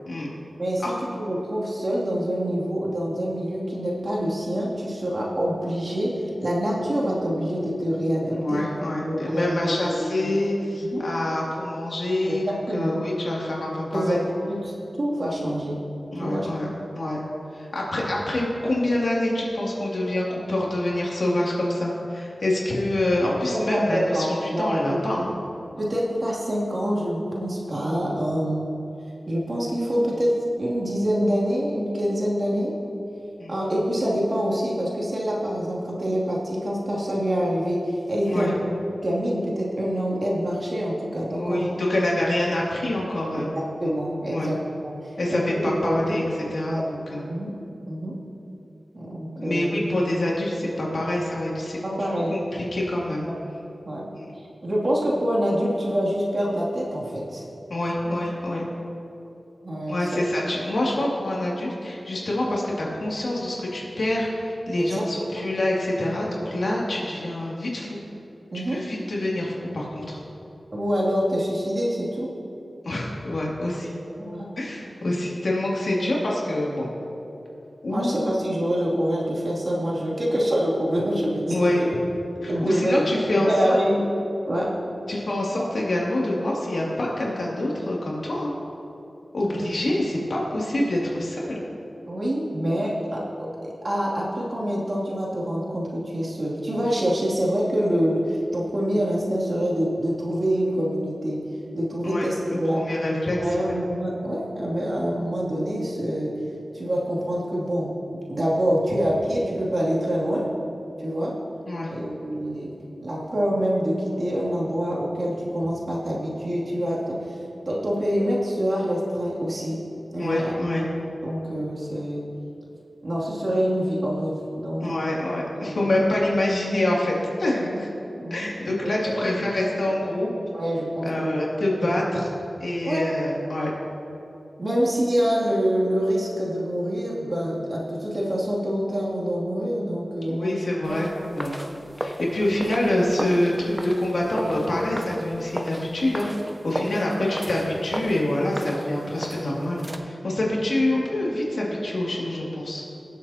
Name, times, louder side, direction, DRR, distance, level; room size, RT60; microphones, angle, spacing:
voice 1, 0.6-8.7 9.1-10.3 10.9-11.0 12.3-13.0 13.9-15.8 16.1-16.5 17.9-18.0 23.5-25.0 25.8-28.7 29.3-32.7 33.5-38.6 39.0-41.7 43.3-46.2 46.7-46.8 47.3-47.5 47.9-48.1 48.9-49.7 51.8-52.3 53.3-53.4 53.8-54.0 54.3-57.4 59.6-60.2 64.8-65.5 68.5-68.8 70.7-72.3 74.2-74.5 76.0-76.1 77.9-81.9 82.5-84.0 84.5-84.7 92.1-101.4 101.7-102.8 103.4-106.3 106.7-107.9 108.3-110.5 111.0-111.4 111.9-112.7 113.0-117.4 117.7-119.8 120.1-120.8 121.2-122.2 123.0-125.0 125.5-125.7 127.5-127.8 128.2-128.5 128.8-129.9 130.5-131.4 131.8-132.2 132.9-133.1 134.6-140.6 140.9-141.0 150.3-150.6, equal, 50° right, -5 dB, 2.7 m, -26 dB
voice 2, 8.3-12.4 12.7-14.2 16.1-16.7 17.0-17.2 17.5-25.3 33.4-33.6 38.3-38.5 41.3-43.5 43.8-43.9 44.3-44.5 45.2-46.2 46.5-47.3 49.4-51.8 52.1-53.3 54.2-54.3 57.7-58.6 59.9-68.0 68.7-70.2 72.8-73.9 74.6-76.9 77.8-78.3 81.5-81.8 82.4-83.7 85.1-88.5 89.3-91.6 102.0-102.3 102.8-103.7 111.7-111.9 120.2-120.8 124.8-127.1 127.4-127.9 128.3-130.3 131.1-132.3 132.6-133.7 140.3-141.5 142.0-146.3 146.6-152.8, left 1 dB, 70° left, -4 dB, 2.5 m, -26 dB
sound 1, 140.8-150.0, right 1 dB, 15° right, 0.7 m, -35 dB
22.5 x 7.5 x 2.9 m, 3.0 s
wide cardioid pair, 55°, 0 cm